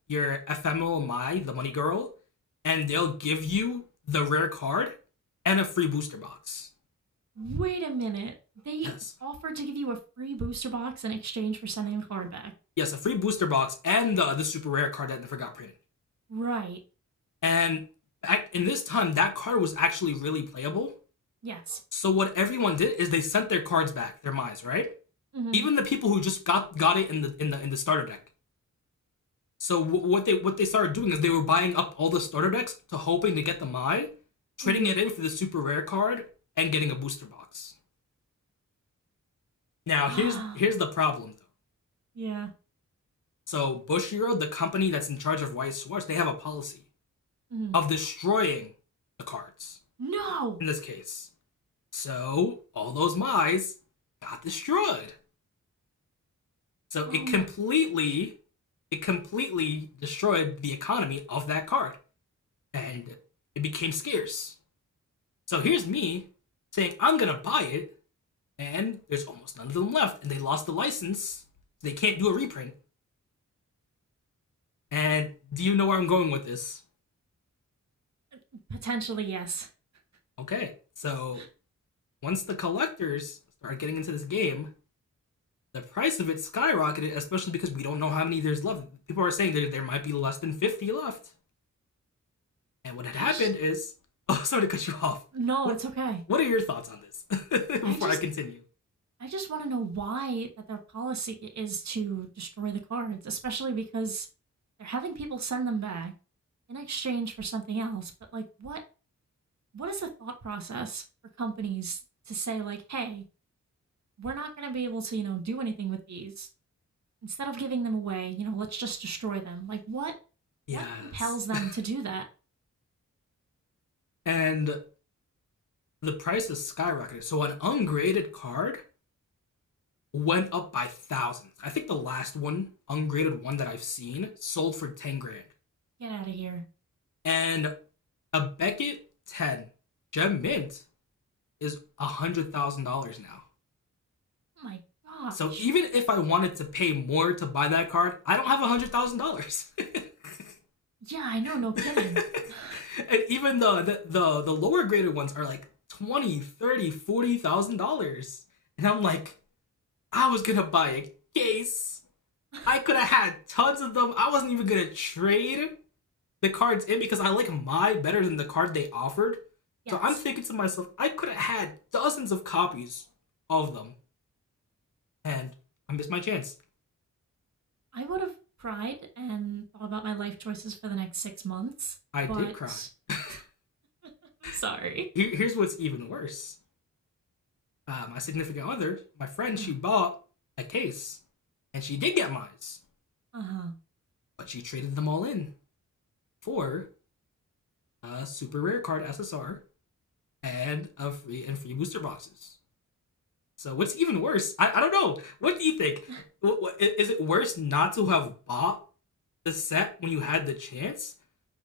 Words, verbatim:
your Ephemeral Mai, the money girl, and they'll give you the rare card and a free booster box. Wait a minute. They yes. offered to give you a free booster box in exchange for sending a card back. Yes, a free booster box and the, the super rare card that never got printed. Right. And in this time, that card was actually really playable. Yes. So what everyone did is they sent their cards back, their Mai's, right? Mm-hmm. Even the people who just got got it in the in the in the starter deck. So w what they what they started doing is they were buying up all the starter decks to hoping to get the Mai, trading it in for the super rare card, and getting a booster box. Now here's here's the problem though. Yeah. So Bushiroad, the company that's in charge of White Swords, they have a policy mm-hmm. of destroying the cards. No. In this case, so all those Mai's got destroyed. So oh. it completely, it completely destroyed the economy of that card, and it became scarce. So here's me saying I'm gonna buy it, and there's almost none of them left, and they lost the license. So they can't do a reprint. And do you know where I'm going with this? Potentially, yes. Okay, so once the collectors start getting into this game, the price of it skyrocketed, especially because we don't know how many there's left. People are saying that there might be less than fifty left. And what had happened is... Oh, sorry to cut you off. No, what, it's okay. What are your thoughts on this before I, just, I continue? I just want to know why that their policy is to destroy the cards, especially because they're having people send them back in exchange for something else. But, like, what... What is the thought process for companies to say, like, hey, we're not going to be able to, you know, do anything with these. Instead of giving them away, you know, let's just destroy them. Like, what, yes. what compels them to do that? And the price has skyrocketed. So an ungraded card went up by thousands. I think the last one, ungraded one that I've seen, sold for ten grand. Get out of here. And a Beckett ten Gem Mint is a hundred thousand dollars now. Oh my god! So even if I wanted to pay more to buy that card, I don't have a hundred thousand dollars. Yeah, I know, no kidding. And even the, the the the lower graded ones are like twenty, thirty, forty thousand dollars, and I'm like, I was gonna buy a case. I could have had tons of them. I wasn't even gonna trade the cards in because I like Mai better than the card they offered. Yes. So I'm thinking to myself, I could have had dozens of copies of them. And I missed my chance. I would have cried and thought about my life choices for the next six months. I but... did cry. Sorry. Here, here's what's even worse. Uh, my significant other, my friend, she bought a case. And she did get Mai's. Uh-huh. But she traded them all in for a super rare card S S R and a free and free booster boxes. So what's even worse? I, I don't know. What do you think? What, what, is it worse not to have bought the set when you had the chance,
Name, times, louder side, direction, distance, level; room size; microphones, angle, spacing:
voice 1, 0.1-2.1 2.6-4.9 5.4-6.7 8.8-8.9 12.8-15.7 17.4-17.8 18.2-20.9 21.9-24.9 25.5-28.2 29.6-34.1 34.6-36.2 36.6-37.7 39.9-41.3 43.5-46.8 47.7-48.7 49.3-49.8 50.6-51.3 51.9-53.7 54.2-55.1 56.9-58.3 58.9-61.9 62.7-63.1 63.6-64.5 65.5-66.2 66.7-67.8 68.6-71.4 71.8-72.7 74.9-76.8 80.4-80.7 81.0-81.4 82.2-83.4 83.6-84.7 85.7-91.2 92.8-93.8 94.3-95.2 95.6-95.7 96.3-98.5 120.7-121.1 121.5-121.7 124.2-124.8 126.0-128.8 130.1-135.4 137.2-137.7 138.3-139.0 139.3-139.7 140.1-140.8 141.6-143.4 145.4-150.5 151.4-155.6 155.9-158.4 158.8-159.2 160.1-161.1 161.3-162.0 162.7-165.7 166.4-169.4 169.9-173.0 173.5-173.9 175.2-175.5 175.9-176.5 182.1-182.8 183.1-183.4 184.4-184.6 185.2-186.5 187.9-190.1 190.6-191.2 191.7-192.8 194.4-195.5 196.4-196.8 198.0-199.6 200.4-202.5 203.6-206.1 206.4-208.8 209.4-211.1, left 5 dB, 75° left, 1.2 m, -28 dB
voice 2, 7.4-8.3 8.6-8.9 9.2-12.5 16.3-16.8 21.4-21.8 25.3-25.7 34.6-35.0 40.1-40.6 42.1-42.5 47.5-47.8 50.0-50.6 57.1-57.4 58.0-58.2 78.7-79.7 81.3-81.5 93.1-93.5 95.3-96.2 97.8-98.2 99.2-104.3 104.8-106.1 106.7-108.8 109.7-111.0 111.4-112.0 112.3-113.2 114.2-116.5 117.2-120.1 120.7-120.8 121.1-122.2 136.0-136.6 144.6-145.7 151.0-152.2 152.5-152.8 162.5-162.7 169.9-170.2 177.9-178.3 178.6-182.0 182.3-182.9 183.3-183.4 184.4-185.0 189.6-189.7 193.3-193.7 206.1-206.2, right 5 dB, 60° right, 1.2 m, -33 dB
5.3 x 3.6 x 5.3 m
cardioid pair, 65°, 31 cm